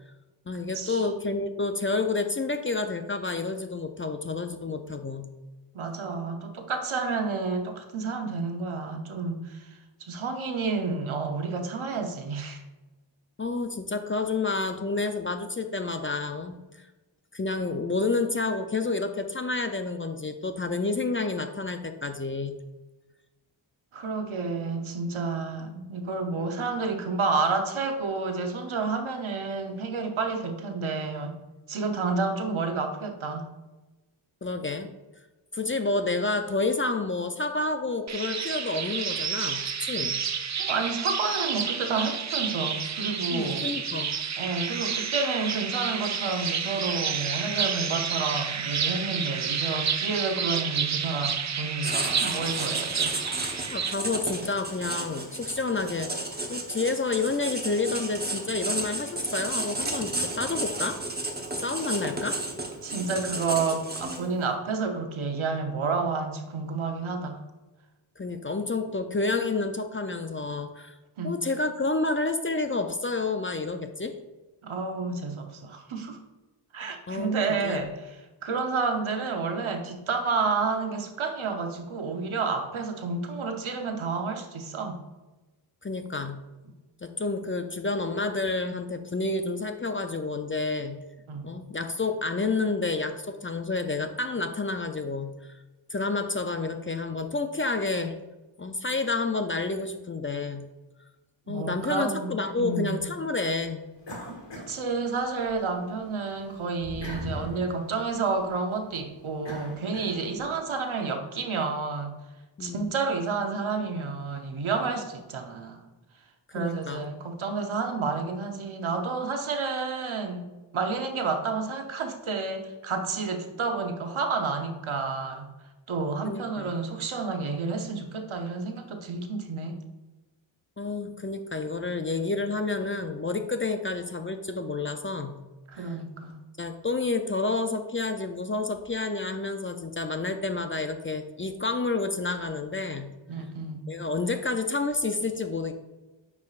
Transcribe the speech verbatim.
아, 이게 또 괜히 또 제 얼굴에 침 뱉기가 될까 봐 이러지도 못하고 저러지도 못하고. 맞아. 또 똑같이 하면은 똑같은 사람 되는 거야. 좀, 좀 성인인, 어, 우리가 참아야지. 어, 진짜 그 아줌마 동네에서 마주칠 때마다 어, 그냥 모르는 체하고 계속 이렇게 참아야 되는 건지 또 다른 희생양이 나타날 때까지. 그러게, 진짜, 이걸 뭐 사람들이 금방 알아채고 이제 손절하면은 해결이 빨리 될 텐데, 지금 당장 좀 머리가 아프겠다. 그러게. 굳이 뭐 내가 더 이상 뭐 사과하고 그럴 필요도 없는 거잖아. 그치? 어, 아니, 사과는 뭐 그때 다 했으면서. 그리고, 그니까. 어, 그리고 그때는 괜찮은 것처럼 서로 뭐 해결된 것처럼 얘기했는데, 이제 어찌해서 그러는지 그 사람 본인이 모르는 거예요. 가서 진짜 그냥 속 시원하게 어, 뒤에서 이런 얘기 들리던데 진짜 이런 말 하셨어요? 하고 한번 따져볼까? 싸움만 날까? 진짜 그거 아, 본인 앞에서 그렇게 얘기하면 뭐라고 하는지 궁금하긴 하다. 그니까 엄청 또 교양 있는 척 하면서 어, 응. 제가 그런 말을 했을 리가 없어요. 막 이러겠지? 아우, 재수없어. 어, 그게, 근데 그런 사람들은 원래 뒷담화 하는 게 습관이어가지고 오히려 앞에서 정통으로 찌르면 당황할 수도 있어. 그니까. 좀 그 주변 엄마들한테 분위기 좀 살펴가지고 언제, 응. 어? 약속 안 했는데 약속 장소에 내가 딱 나타나가지고 드라마처럼 이렇게 한번 통쾌하게 어, 사이다 한번 날리고 싶은데, 어, 뭐 남편은 자꾸 그런 나보고 그냥 음. 참으래. 그치, 사실 남편은 거의 이제 언니를 걱정해서 그런 것도 있고, 괜히 이제 이상한 사람이랑 엮이면, 음, 진짜로 이상한 사람이면 위험할 수도 있잖아. 그래서 그니까. 이제 걱정돼서 하는 말이긴 하지. 나도 사실은 말리는 게 맞다고 생각하는데, 같이 이제 듣다 보니까 화가 나니까, 또 그니까. 한편으로는 속 시원하게 얘기를 했으면 좋겠다, 이런 생각도 들긴 드네. 어, 그니까 이거를 얘기를 하면은 머리끄댕이까지 잡을지도 몰라서 그러니까. 진짜 똥이 더러워서 피하지 무서워서 피하냐 하면서 진짜 만날 때마다 이렇게 이 꽉 물고 지나가는데 응, 응. 내가 언제까지 참을 수 있을지 모르겠어.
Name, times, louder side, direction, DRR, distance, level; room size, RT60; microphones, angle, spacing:
voice 1, 0.5-5.3 13.4-16.6 17.3-22.6 34.4-34.9 35.5-40.2 43.3-44.2 53.7-56.2 56.5-61.0 61.6-62.4 68.2-70.9 71.2-74.1 77.1-77.3 77.6-77.8 85.8-86.4 87.0-91.0 91.4-95.5 95.9-98.2 98.6-100.7 101.5-103.8 112.6-112.9 116.5-117.1 126.2-126.7 130.8-135.4 136.6-143.1 143.9-145.7, left 3 dB, 30° left, 7 dB, 0.4 m, -29 dB
voice 2, 5.7-12.6 23.9-31.3 31.7-33.5 40.6-43.7 44.4-53.1 62.8-67.4 71.2-71.4 74.6-76.2 76.7-85.0 91.3-91.6 101.5-103.0 104.5-112.2 112.6-115.8 116.5-125.5 125.9-129.8 135.7-136.4 143.3-143.9, right 4 dB, 80° right, 4 dB, 0.9 m, -30 dB
sound 1, 38.1-53.9, right 6 dB, 40° right, 0.4 m, -30 dB
Writing, 51.8-64.4, right 2 dB, 20° right, 1.0 m, -33 dB
sound 2, 104.0-105.6 106.0-110.6, left 1 dB, 60° left, 1.6 m, -41 dB
9.6 x 4.7 x 2.4 m, 1.1 s
wide cardioid pair, 85°, 47 cm